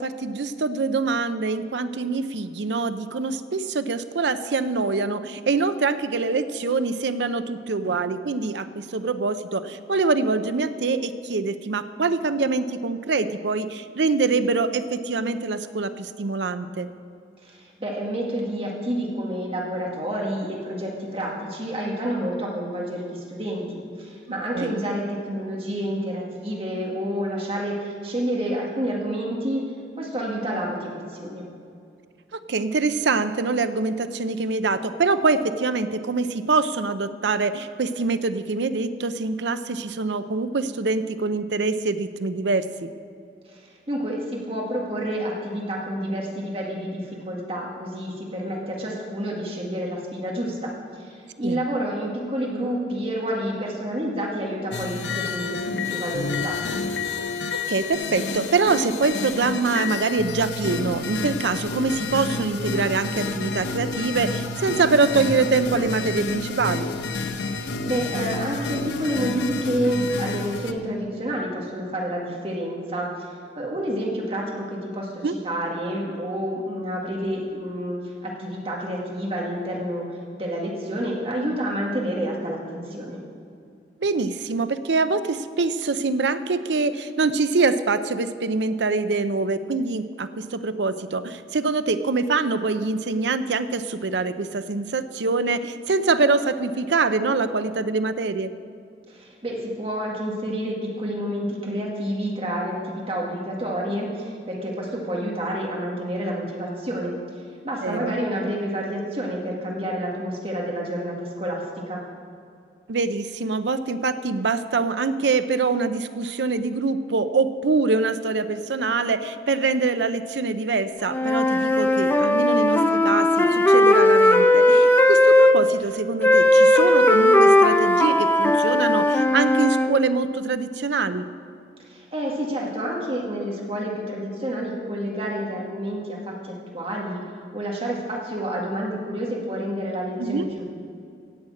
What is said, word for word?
farti giusto due domande, in quanto i miei figli, no, dicono spesso che a scuola si annoiano e inoltre anche che le lezioni sembrano tutte uguali. Quindi a questo proposito volevo rivolgermi a te e chiederti, ma quali cambiamenti concreti poi renderebbero effettivamente la scuola più stimolante? Beh, metodi attivi come laboratori e progetti pratici aiutano molto a coinvolgere gli studenti, ma anche Ok. usare tecnologie interattive o lasciare scegliere alcuni argomenti, questo aiuta la motivazione. Ok, interessante, no, le argomentazioni che mi hai dato, però poi effettivamente come si possono adottare questi metodi che mi hai detto se in classe ci sono comunque studenti con interessi e ritmi diversi? Dunque si può proporre attività con diversi livelli di difficoltà, così si permette a ciascuno di scegliere la sfida giusta. Il Sì. lavoro in piccoli gruppi e ruoli personalizzati aiuta poi tutti a sentirsi più valorizzati. Ok, perfetto. Però se poi il programma magari è già pieno, in quel caso come si possono integrare anche attività creative senza però togliere tempo alle materie principali? Beh, ehm, anche piccole modifiche alle lezioni tradizionali possono fare la differenza. Uhm, un esempio pratico che ti posso Mm? citare, o una breve, mhmm, attività creativa all'interno della lezione, aiuta a mantenere alta l'attenzione. Benissimo, perché a volte spesso sembra anche che non ci sia spazio per sperimentare idee nuove. Quindi a questo proposito, secondo te come fanno poi gli insegnanti anche a superare questa sensazione senza però sacrificare, no, la qualità delle materie? Beh, si può anche inserire piccoli momenti creativi tra le attività obbligatorie, perché questo può aiutare a mantenere la motivazione. Basta Vero. magari una breve variazione per cambiare l'atmosfera della giornata scolastica. Verissimo, a volte infatti basta un anche però una discussione di gruppo, oppure una storia personale per rendere la lezione diversa, però ti dico che almeno nei nostri casi succede raramente. A questo proposito, secondo te ci sono comunque strategie che funzionano anche in scuole molto tradizionali? Eh sì, certo, anche nelle scuole più tradizionali collegare gli argomenti a fatti attuali o lasciare spazio a domande curiose può rendere la lezione Mh-mh. più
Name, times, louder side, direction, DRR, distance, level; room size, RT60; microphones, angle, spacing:
voice 1, 0.0-16.9 24.5-24.8 32.3-42.9 51.4-51.6 57.7-66.9 75.2-75.3 84.0-98.5 107.8-108.1 112.9-131.3 140.2-140.4, right 4 dB, 85° right, 12 dB, 0.6 m, -24 dB
voice 2, 17.4-31.5 43.5-56.8 67.5-73.1 73.5-83.2 99.1-107.2 107.6-112.0 131.9-140.6, equal, 35° right, -1 dB, 1.8 m, -29 dB
sound 1, 54.7-70.7, left 3 dB, 85° left, 0.8 m, -29 dB
Wind instrument woodwind instrument, 121.1-125.5 126.2-129.9, left 1 dB, 10° left, 0.6 m, -17 dB
16.0 x 6.4 x 8.5 m, 2.4 s
head